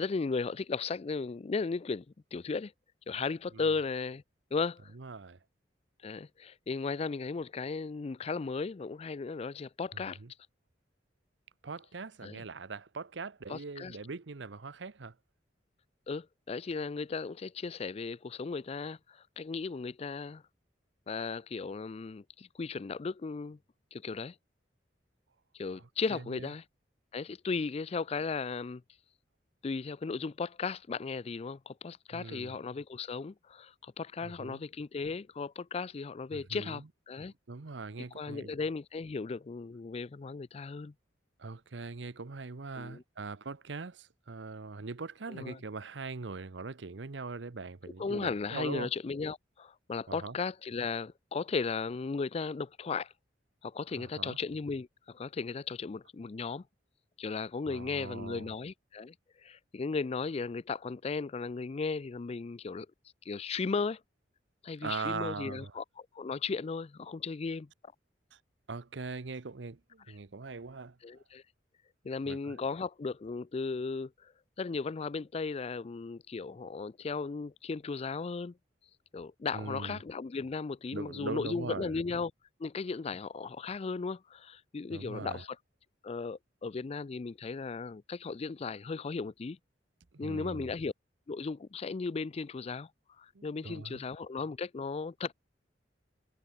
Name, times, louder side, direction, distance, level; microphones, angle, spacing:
voice 1, 0.0-2.1 2.3-2.7 3.1-4.2 4.5-4.9 6.0-10.2 12.2-12.4 13.5-14.0 16.1-20.4 21.1-23.6 23.9-24.3 25.5-26.6 27.1-28.8 29.6-37.3 38.2-40.9 42.8-43.0 45.3-45.6 48.0-53.1 53.6-56.6 57.2-59.1 59.4-62.9 63.3-64.0 64.6-67.7 71.0-71.4 72.0-74.3 74.6-78.5 79.1-82.3 82.6-85.5 86.0-89.6 90.2-90.9 91.3-92.9 93.2-95.3, left 4 dB, 35° left, 0.4 m, -36 dB
voice 2, 4.9-5.4 9.9-10.3 11.6-15.2 25.7-26.5 32.1-32.6 34.2-34.6 36.3-36.9 37.5-38.5 41.4-48.9 50.1-50.4 54.0-54.4 57.7-58.6 64.8-65.7 68.3-68.4 68.7-71.0 72.3-72.6 79.5-80.0 80.9-82.0 84.9-85.4 90.1-90.7 93.3-94.0, right 4 dB, 75° right, 0.8 m, -41 dB
head